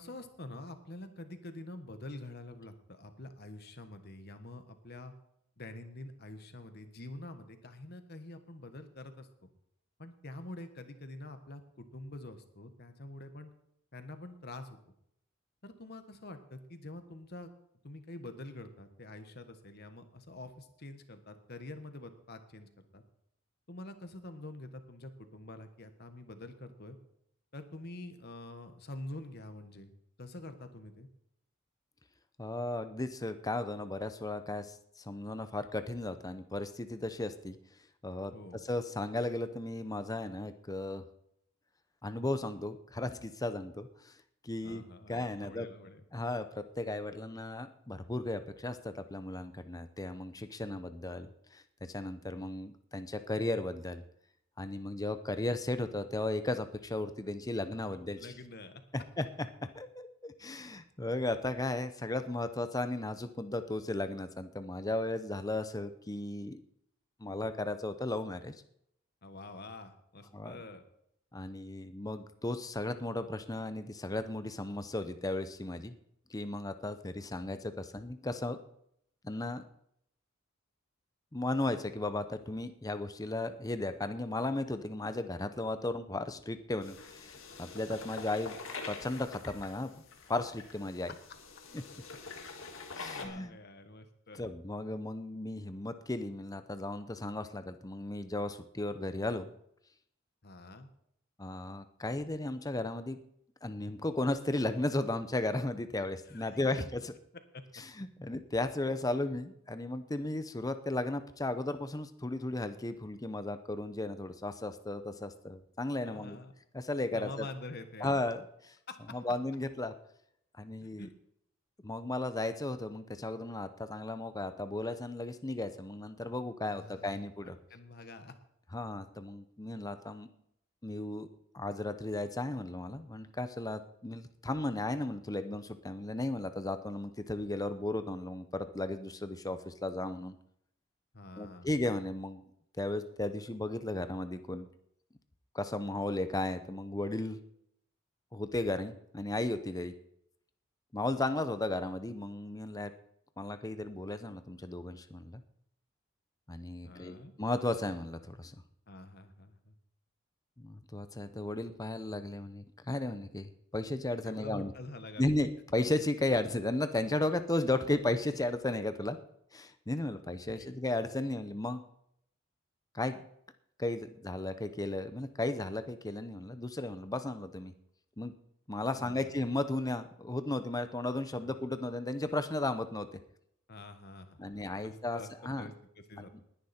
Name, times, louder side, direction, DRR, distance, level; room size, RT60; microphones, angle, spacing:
voice 1, 0.0-5.1 5.6-9.5 10.0-13.5 13.9-14.8 15.6-17.5 17.8-23.0 23.7-27.0 27.5-31.1 38.3-38.6 44.6-46.0 58.2-58.8 69.2-70.8 93.0-94.4 100.4-100.9 106.3-106.6 107.5-107.6 116.0-116.5 117.1-118.2 118.9-119.0 121.0-121.1 126.8-127.3 127.7-128.3 141.1-141.7 156.8-157.3 158.9-159.7 164.2-165.4 170.5-170.7 178.9-179.3 181.3-181.5 183.7-186.3, left 2 dB, 55° left, 9 dB, 1.4 m, -47 dB
voice 2, 32.4-37.6 38.0-38.3 38.7-41.0 42.0-44.1 44.4-45.7 46.1-51.6 51.9-54.0 54.6-58.3 58.9-59.3 59.7-66.6 67.2-68.5 70.3-70.6 71.3-76.0 76.3-78.6 79.2-79.7 81.3-88.5 88.9-89.9 90.3-91.1 92.9-93.5 94.4-99.5 101.4-103.2 103.6-107.0 107.7-116.4 116.7-117.5 118.0-118.7 119.1-119.9 120.6-121.1 121.8-127.6 128.7-130.3 130.8-131.3 131.5-140.3 141.4-142.4 142.8-144.7 145.5-147.4 148.3-149.9 150.9-152.9 153.4-155.4 156.5-158.6 160.6-164.7 165.2-169.2 169.5-171.8 172.9-173.2 173.8-177.7 178.2-178.3 178.7-183.1 184.4-185.7, left 2 dB, 20° left, 10 dB, 0.7 m, -35 dB
sound 1, 86.8-93.3, left 4 dB, 85° left, 1.8 m, -45 dB
19.5 x 10.0 x 4.4 m, 0.74 s
head